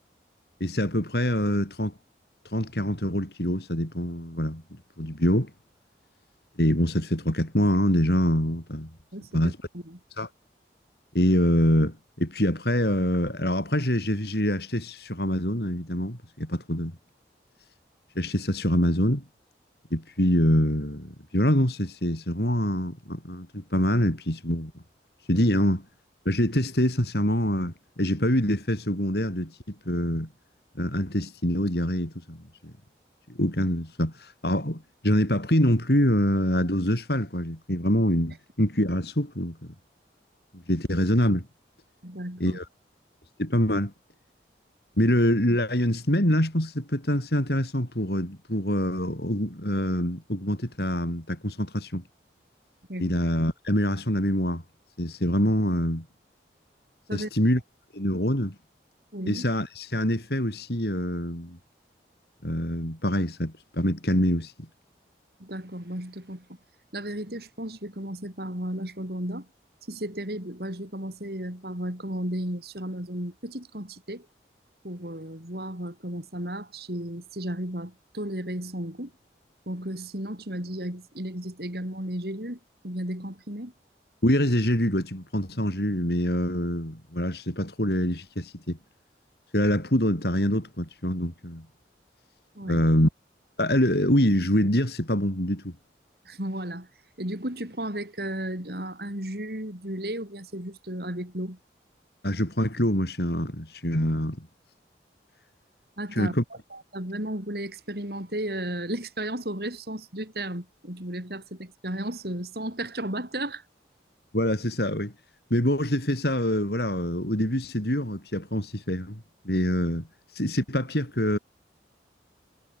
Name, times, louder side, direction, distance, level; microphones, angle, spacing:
voice 1, 0.6-1.9 2.4-5.5 6.6-8.9 9.3-9.6 10.1-10.3 11.1-16.9 17.6-17.7 18.2-19.2 19.9-24.8 25.2-25.9 26.3-30.3 30.8-32.7 33.4-39.7 40.5-41.5 42.4-42.7 43.4-43.9 45.0-52.0 53.0-54.6 55.0-56.1 57.1-57.6 57.9-58.6 59.3-61.6 62.4-64.7 84.2-88.8 89.5-91.7 92.7-93.1 93.6-95.7 102.2-104.5 106.1-106.4 114.3-115.1 115.5-121.4, equal, 65° left, 5.6 m, -25 dB
voice 2, 9.1-9.5 9.9-10.0 42.0-42.6 52.9-53.2 57.1-57.3 59.1-59.4 65.4-66.5 66.9-69.5 69.9-74.3 74.8-79.1 79.7-83.7 92.6-92.8 96.3-96.9 97.2-101.6 106.0-106.3 106.7-113.6, right 1 dB, 60° right, 5.6 m, -34 dB
head